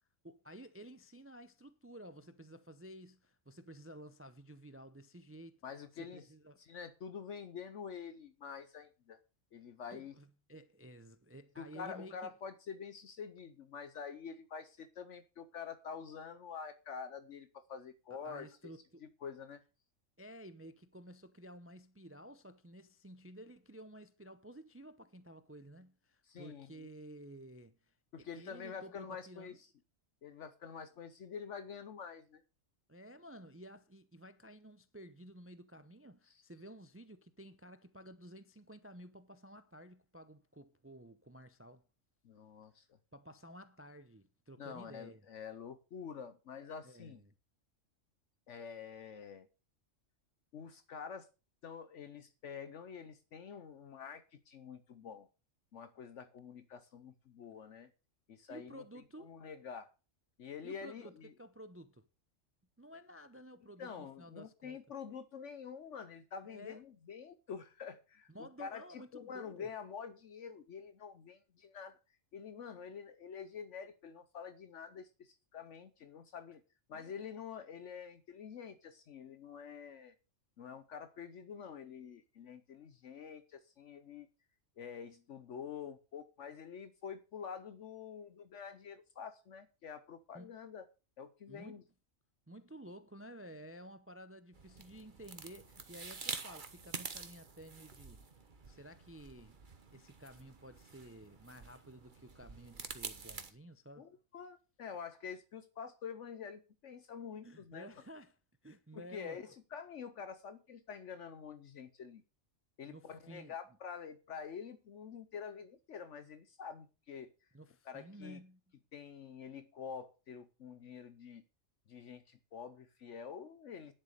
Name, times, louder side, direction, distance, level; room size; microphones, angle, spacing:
voice 1, 0.2-5.6 5.9-6.6 9.9-12.3 18.1-19.0 20.2-29.6 32.9-41.8 43.1-45.2 46.8-47.3 58.5-59.3 60.6-62.1 62.8-64.8 66.4-66.8 68.3-69.7 76.9-77.2 90.3-90.5 91.5-91.8 92.5-98.3 98.7-99.6 99.9-104.1 107.4-109.4 112.9-113.5 117.5-118.6, right 1 dB, 15° right, 0.5 m, -53 dB
voice 2, 5.6-6.2 6.6-9.2 9.5-10.1 11.6-18.5 19.0-19.6 26.3-26.9 28.1-29.5 30.2-32.4 42.2-42.8 44.6-47.2 48.5-49.5 50.5-51.3 51.6-55.3 55.7-57.9 58.3-58.8 59.2-59.9 60.4-61.3 63.8-72.0 72.3-76.6 76.9-80.1 80.6-84.3 84.8-90.8 91.2-91.8 104.0-107.9 108.9-112.2 112.8-117.3 117.8-118.4 118.9-121.4 121.9-123.9, left 6 dB, 70° left, 1.2 m, -47 dB
sound 1, 94.5-103.5, right 4 dB, 40° right, 1.3 m, -47 dB
10.5 x 8.2 x 6.5 m
omnidirectional pair, 1.3 m